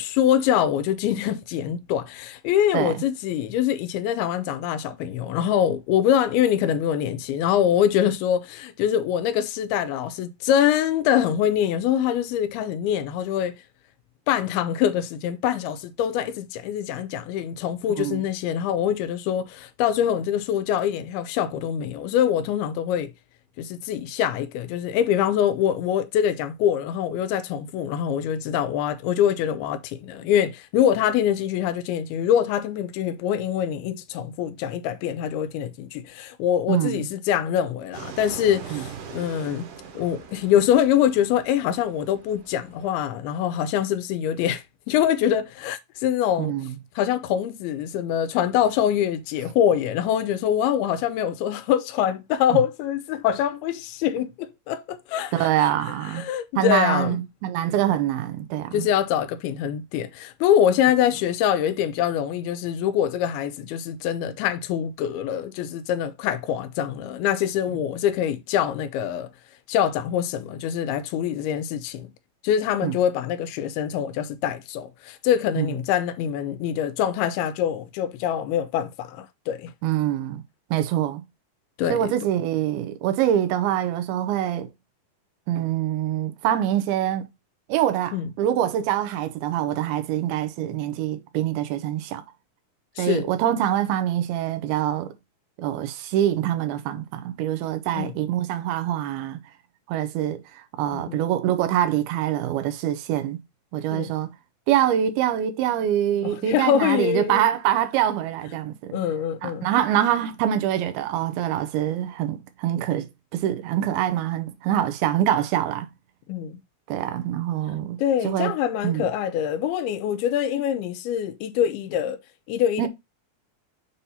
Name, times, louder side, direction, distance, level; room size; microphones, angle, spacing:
voice 1, 0.0-13.5 14.3-23.1 23.6-39.6 39.9-46.5 47.0-55.7 56.1-57.2 58.7-69.3 69.7-72.1 72.4-79.7 81.8-82.1 88.1-88.3 93.0-93.3 98.0-98.1 100.9-101.2 103.9-104.1 106.2-107.4 108.9-109.7 116.3-116.6 118.0-122.2 122.5-122.9, left 10 dB, 85° left, 2.6 m, -24 dB
voice 2, 36.7-37.1 38.7-38.8 46.4-46.7 55.3-56.3 56.6-58.9 72.8-73.0 75.6-75.7 79.8-80.4 80.7-81.2 81.9-84.7 85.5-87.3 87.7-92.2 93.0-95.1 95.6-99.4 99.9-103.4 103.7-104.3 104.7-109.0 109.4-113.1 113.3-115.9 116.9-118.0 118.2-118.5 118.8-119.1 122.8-122.9, right 11 dB, 90° right, 2.6 m, -24 dB
Fixed-wing aircraft airplane, 37.9-43.1, right 7 dB, 65° right, 2.5 m, -42 dB
7.0 x 2.8 x 5.5 m
omnidirectional pair, 4.4 m